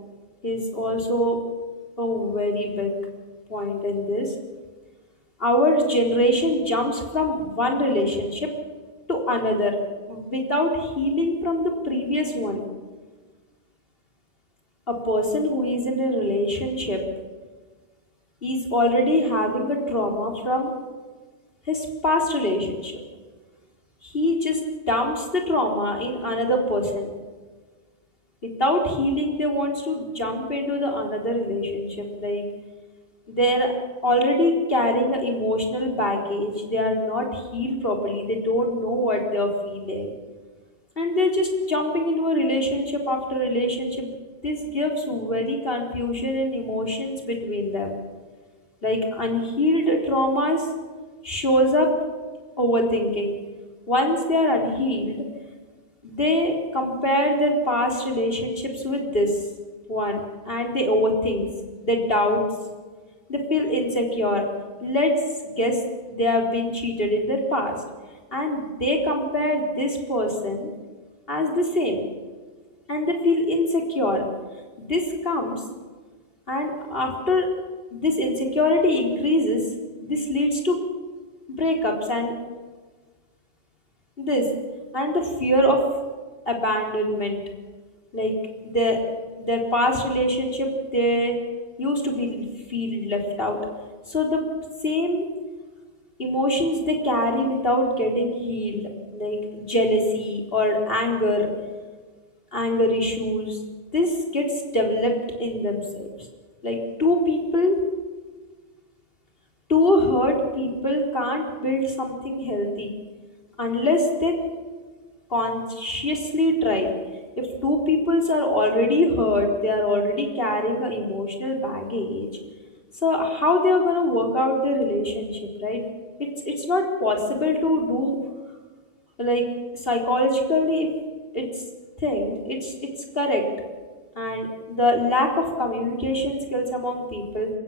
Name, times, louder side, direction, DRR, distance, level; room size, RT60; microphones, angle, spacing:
voice 1, 0.4-1.4 2.0-2.9 3.5-4.3 5.4-8.5 9.1-9.8 10.1-12.6 14.9-17.0 18.4-20.7 21.7-22.9 24.0-24.6 24.9-27.1 28.6-32.4 33.3-33.7 34.0-40.1 41.0-44.1 44.4-47.9 48.8-50.7 51.2-51.9 52.6-53.3 53.9-55.2 56.0-59.3 59.9-61.5 61.8-62.4 63.3-64.5 64.8-65.8 66.1-67.8 68.3-70.7 71.3-72.0 72.9-74.2 74.8-75.6 76.5-77.5 77.9-79.6 80.0-80.8 81.5-82.3 84.2-84.4 84.9-85.8 86.5-87.4 88.1-88.3 88.6-89.0 89.4-91.4 91.8-92.4 92.7-93.6 94.1-94.4 94.8-95.3 96.2-101.5 102.5-103.6 103.9-104.5 104.7-105.1 105.4-106.1 106.6-107.8 109.7-112.9 113.6-114.4 115.3-116.9 117.4-122.3 123.0-125.9 126.2-128.2 129.2-129.4 129.7-130.9 131.3-131.5 132.0-132.7 133.2-133.4 134.1-137.5, left 1 dB, 55° left, 1 dB, 4.2 m, -23 dB
28.5 x 15.5 x 7.3 m, 1.4 s
omnidirectional pair, 1.1 m